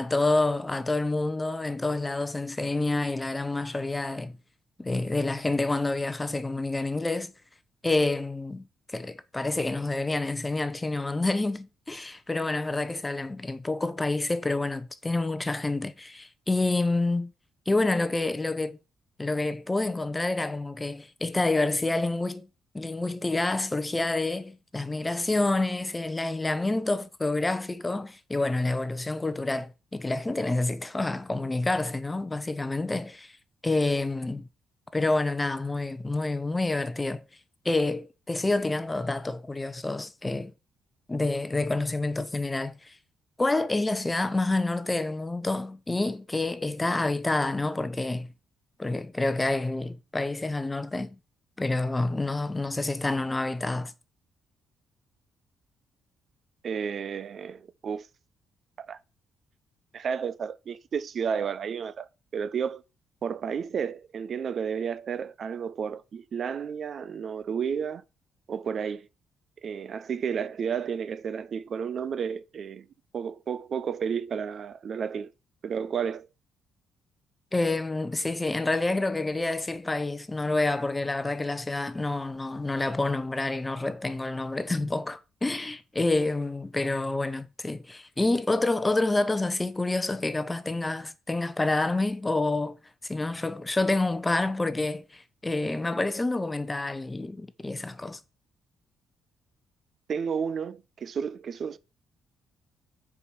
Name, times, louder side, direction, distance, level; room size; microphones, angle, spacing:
voice 1, 0.0-4.4 4.8-7.3 7.8-8.7 8.9-17.3 17.7-18.8 19.2-22.5 22.7-33.3 33.6-34.5 34.9-37.2 37.6-40.5 41.1-43.0 43.4-48.3 48.8-51.2 51.6-53.9 77.5-92.8 93.1-98.2, left 2 dB, 15° left, 0.8 m, -28 dB
voice 2, 56.6-58.1 58.8-59.0 59.9-62.8 63.2-68.0 68.5-69.1 69.6-72.9 73.1-75.3 75.6-76.3 100.1-101.8, right 7 dB, 55° right, 0.6 m, -32 dB
6.9 x 5.0 x 6.1 m
cardioid pair, 90°, 0 cm